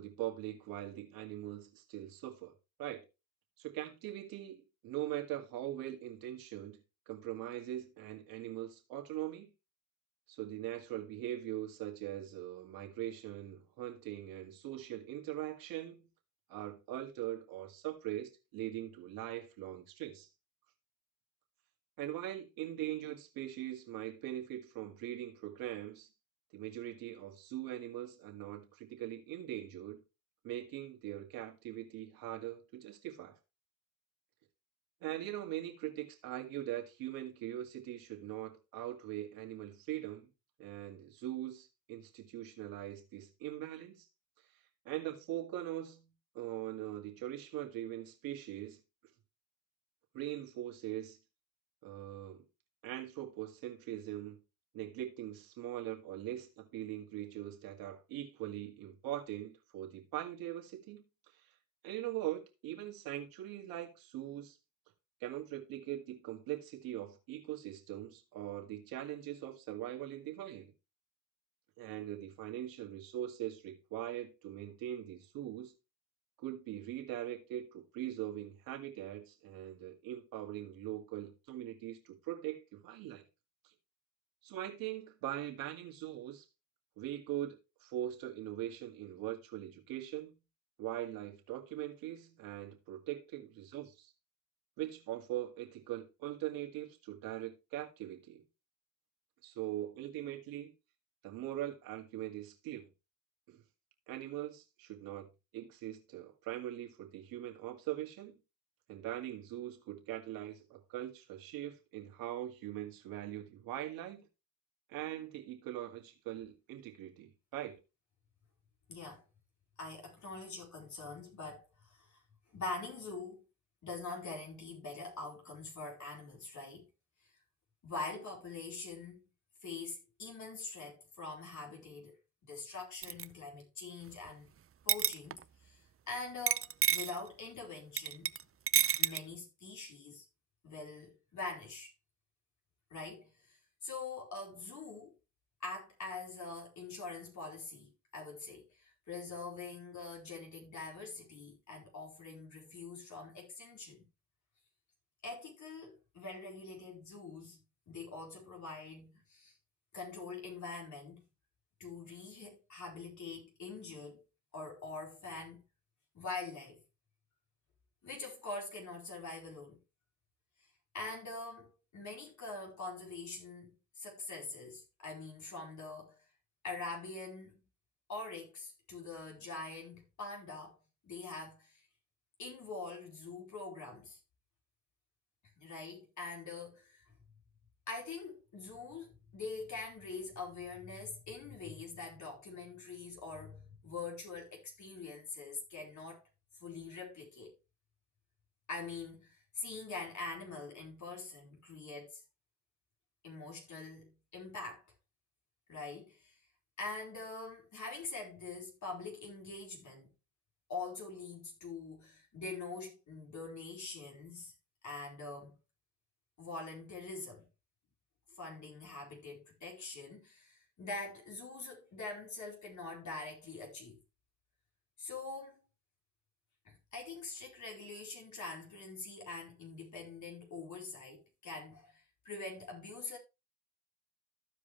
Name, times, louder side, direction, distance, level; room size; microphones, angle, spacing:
voice 1, 0.0-2.5 2.8-3.0 3.6-6.8 7.1-9.5 10.3-16.1 16.5-20.3 22.0-26.1 26.5-30.0 30.4-33.4 35.0-40.3 40.6-44.1 44.9-46.1 46.3-48.8 50.1-51.2 51.8-52.4 52.8-54.4 54.7-61.0 61.3-61.4 61.8-64.6 65.2-70.7 71.8-75.7 76.4-83.2 83.6-83.7 84.4-86.5 87.0-90.3 90.8-94.1 94.8-98.4 99.4-100.7 101.2-102.9 103.5-103.6 104.1-105.3 105.5-108.4 108.9-114.3 114.9-117.8, right 13 dB, 90° right, 2.2 m, -41 dB
voice 2, 118.9-119.2 119.8-122.2 122.5-123.4 123.8-126.9 127.8-129.2 129.6-132.1 132.4-134.5 134.8-135.8 136.1-138.3 139.0-140.2 140.6-141.9 142.9-145.1 145.6-154.0 155.2-159.5 159.9-161.2 161.8-164.2 164.5-165.6 166.1-166.8 168.0-169.8 170.9-176.2 176.6-177.6 178.1-180.8 181.0-181.8 182.4-184.2 185.6-187.0 187.9-196.3 196.6-197.5 198.7-202.2 203.2-204.8 205.7-206.3 206.8-210.1 210.7-214.5 214.8-215.6 216.4-217.4 218.3-224.0 225.0-225.6 226.6-233.2, left 3 dB, 55° left, 4.8 m, -44 dB
sound 1, 133.0-133.2 134.9-135.4 136.5-137.2 138.0-138.4 138.7-139.2, right 9 dB, 40° right, 0.6 m, -29 dB
15.0 x 4.9 x 3.4 m
supercardioid pair, 70°, 34 cm